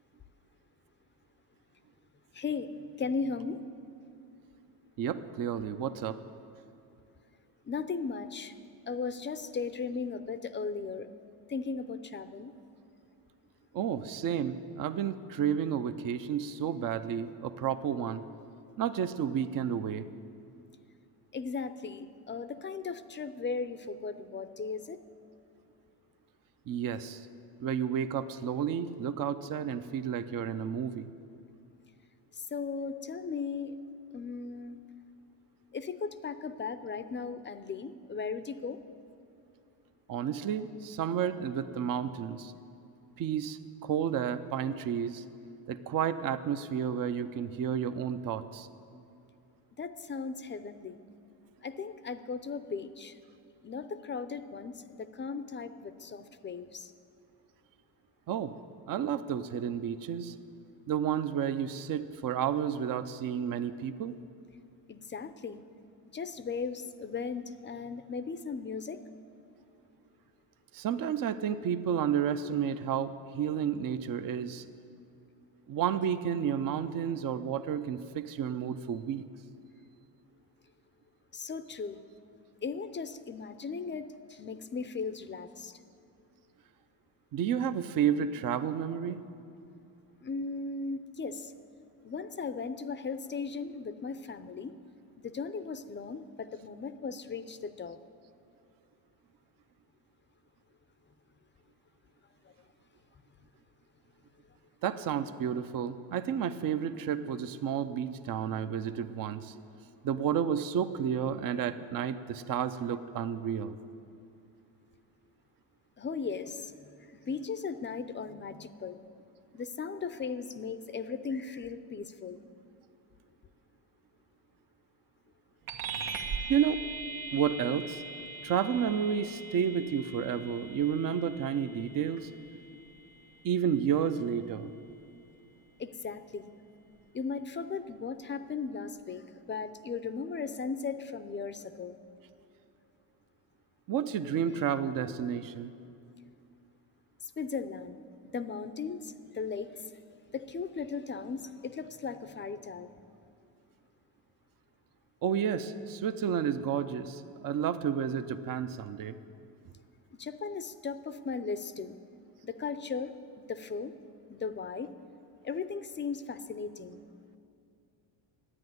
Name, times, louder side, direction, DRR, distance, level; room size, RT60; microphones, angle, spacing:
voice 1, 2.3-2.7 3.0-3.6 7.6-8.5 8.9-11.1 11.5-12.5 21.3-25.0 32.3-33.8 34.1-34.8 35.7-38.8 49.8-51.0 51.6-53.2 53.6-56.9 64.9-65.6 66.1-69.0 81.3-82.0 82.6-85.8 90.2-91.5 92.0-94.7 95.2-98.0 102.4-102.5 116.0-116.9 117.3-119.0 119.5-122.4 135.8-136.5 137.1-142.0 147.2-148.0 148.3-149.7 150.3-152.9 160.1-162.0 162.4-163.1 163.5-164.0 164.3-164.9 165.4-167.0, left 5 dB, 25° left, 12 dB, 0.5 m, -37 dB
voice 2, 5.0-6.2 13.7-18.2 18.8-20.1 26.7-27.3 27.6-31.1 40.1-42.5 43.2-45.2 45.7-48.7 58.3-58.5 58.9-60.3 60.9-64.2 70.7-74.6 75.7-79.2 87.3-89.2 104.8-109.5 110.0-113.8 126.5-126.8 127.3-128.0 128.4-132.3 133.4-134.7 143.9-145.7 155.2-159.2, right 8 dB, 45° right, 11 dB, 0.7 m, -31 dB
sound 1, 125.7-135.5, right 4 dB, 80° right, 1.5 m, -42 dB
13.0 x 9.8 x 9.4 m, 2.5 s
cardioid pair, 120°, 48 cm